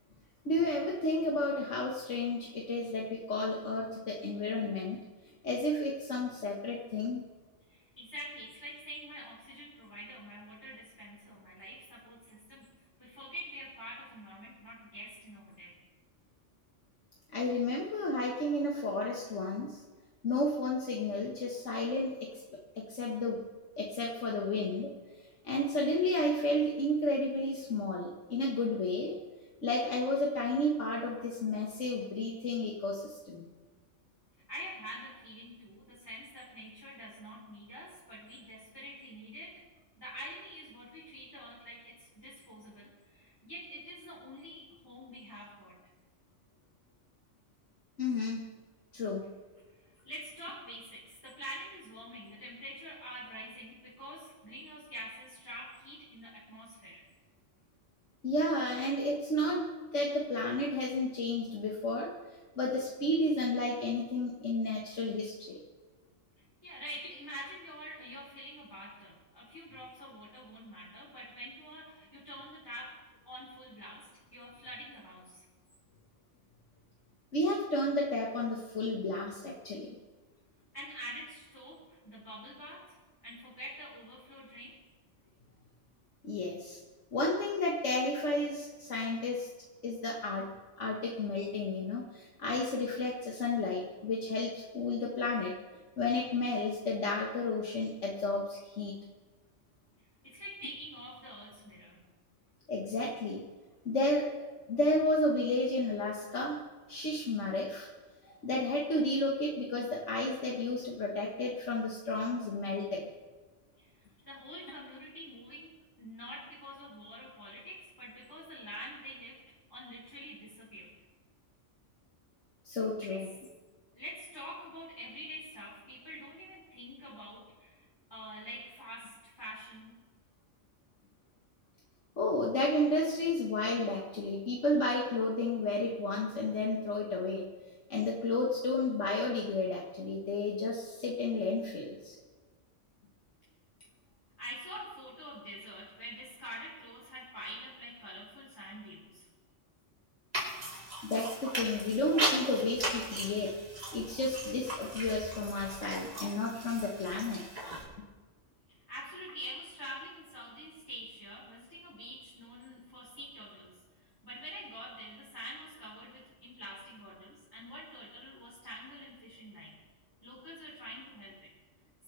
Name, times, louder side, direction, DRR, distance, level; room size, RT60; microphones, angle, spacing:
voice 1, 0.5-5.0 5.4-7.2 17.3-19.8 20.2-22.2 22.8-23.4 23.8-24.9 25.4-29.2 29.6-33.5 48.0-48.5 48.9-49.2 58.2-59.7 59.9-62.1 62.6-65.6 77.3-79.9 86.2-86.8 87.1-89.5 89.8-90.5 90.8-95.6 96.0-98.9 102.7-103.4 103.9-104.4 104.7-106.6 106.9-107.9 108.4-113.1 122.7-123.3 132.2-137.4 137.9-142.2 151.0-153.5 153.9-157.4, left 2 dB, 75° left, -2 dB, 1.9 m, -32 dB
voice 2, 7.7-15.8 34.5-39.6 40.0-45.8 49.7-57.1 66.4-75.4 80.7-84.8 100.2-102.0 113.8-119.4 119.7-120.9 123.1-123.3 123.9-130.0 144.4-149.3 158.7-169.8 170.2-171.5, equal, 15° left, -7 dB, 4.1 m, -46 dB
sound 1, 150.3-157.8, right 1 dB, 55° right, 4.9 m, -37 dB
25.0 x 12.5 x 3.3 m, 1.3 s
omnidirectional pair, 1.3 m